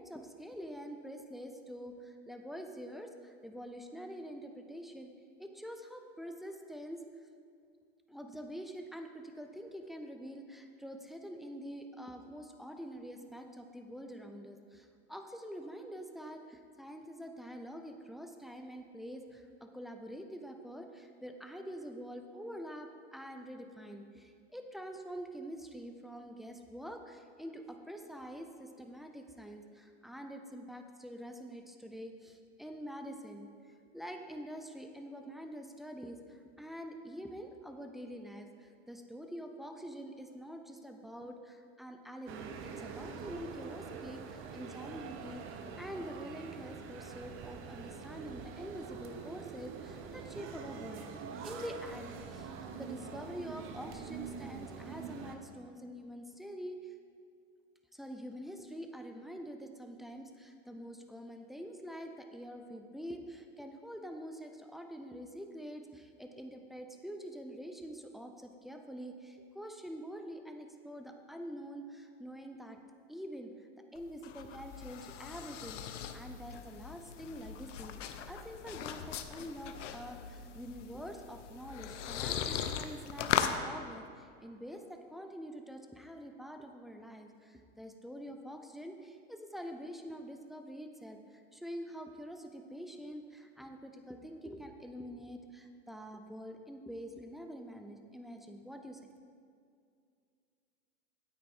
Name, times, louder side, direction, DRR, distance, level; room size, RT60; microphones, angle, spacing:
voice 1, 0.0-5.1 5.4-7.3 8.1-45.5 45.8-51.1 51.4-56.9 57.9-72.8 73.1-99.0, equal, ahead, 4 dB, 0.4 m, -46 dB
sound 1, 42.3-55.4, right 6 dB, 35° right, 0.9 m, -45 dB
sound 2, 74.0-83.6, left 9 dB, 90° left, 0.7 m, -39 dB
8.8 x 8.8 x 4.4 m, 2.3 s
supercardioid pair, 130°, 35 cm